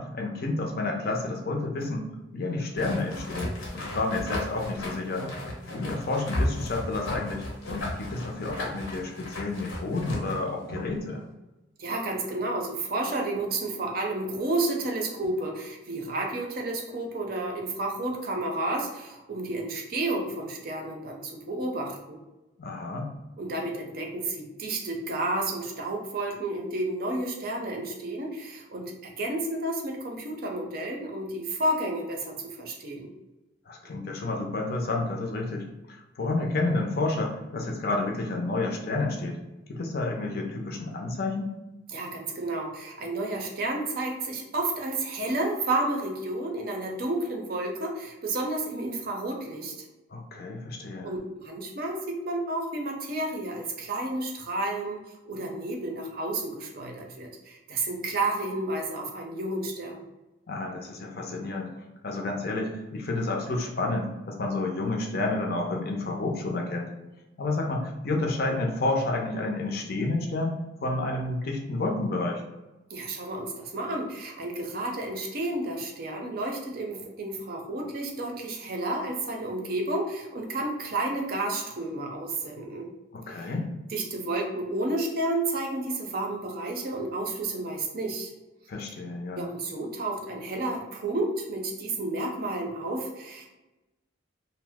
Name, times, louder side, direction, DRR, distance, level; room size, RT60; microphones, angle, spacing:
voice 1, 0.0-2.0 2.3-5.3 5.7-11.2 22.6-23.1 33.7-39.4 39.7-41.5 50.1-51.1 60.5-61.7 62.0-66.9 67.4-72.4 83.1-83.7 88.7-89.5, left 2 dB, 50° left, 1 dB, 0.5 m, -30 dB
sound 1, 2.8-11.0, left 1 dB, 90° left, 0.8 m, -35 dB
voice 2, 11.8-22.2 23.4-33.1 41.9-49.7 51.0-55.0 55.3-60.0 72.9-82.9 83.3-83.5 83.9-88.3 89.4-93.5, right 2 dB, 50° right, 1 dB, 0.5 m, -31 dB
2.6 x 2.0 x 3.4 m, 1.0 s
head